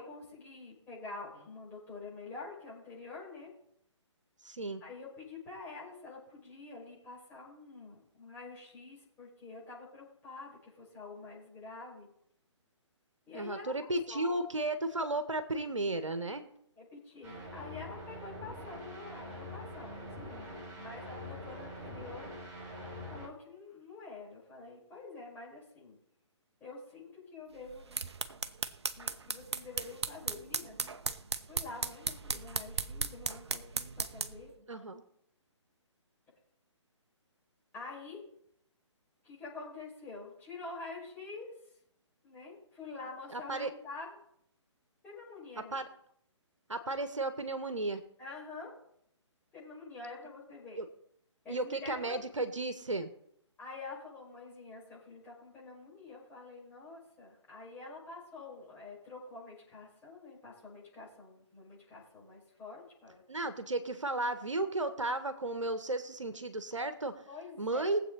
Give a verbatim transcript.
consegui pegar uma doutora melhor que a anterior, né? Sim. Aí eu pedi pra ela se ela podia ali passar um, um raio-x, porque eu tava preocupada que fosse algo mais grave. E aí uhum. Tu repetiu passou. O que tu falou pra primeira, né? Repeti. Aí ela pegou e passou pra ela, não passou, assim. Mas a doutora anterior falou que não era. Eu falei, pois é, mas assim, eu sinto que eu devo, que vocês deveriam fazer. Menina, fui lá, né? Fiz um raio-x, demorou um pouquinho pra fazer. Uhum. Aí, o que que aconteceu? Tirou o raio-x, né? Fui lá mostrar Apare... o resultado. Pneumonia. Apare... Apareceu a pneumonia. Aham. Uhum. Pneumonia, olha pra você ver. Eu... E o que que a médica disse? Aí ela falou, mãezinha, seu filho tá com pneumonia. Eu falei, nossa. Aí ela passou, é, trocou a medicação, né? Passou a medicação, uma medicação mais forte. Pra... Não, tu tinha que falar, viu que eu tava com o meu sexto sentido certo? Pois Mãe, é.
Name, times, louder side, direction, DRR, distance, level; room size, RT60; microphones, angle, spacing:
voice 1, 0.0-3.5 4.8-12.1 13.3-13.7 14.1-14.4 16.8-22.3 23.0-26.0 26.6-27.9 28.9-30.8 31.5-34.5 37.7-38.2 39.2-41.8 42.2-44.2 45.0-45.8 48.2-48.7 49.5-50.8 51.4-52.2 53.6-63.2 67.3-67.9, left 3 dB, 10° left, -6 dB, 6.1 m, -47 dB
voice 2, 4.4-4.8 13.3-16.4 34.7-35.1 43.3-43.7 45.7-45.9 46.7-48.0 50.8-50.9 51.5-53.1 63.3-67.2 67.6-68.0, right 2 dB, 75° right, 10 dB, 1.6 m, -34 dB
sound 1, 17.2-23.3, left 1 dB, 15° right, 3.3 m, -44 dB
sound 2, 27.7-34.5, right 5 dB, 60° right, 1.0 m, -37 dB
21.5 x 8.1 x 4.2 m, 0.71 s
figure-of-eight pair, 135°, 16 cm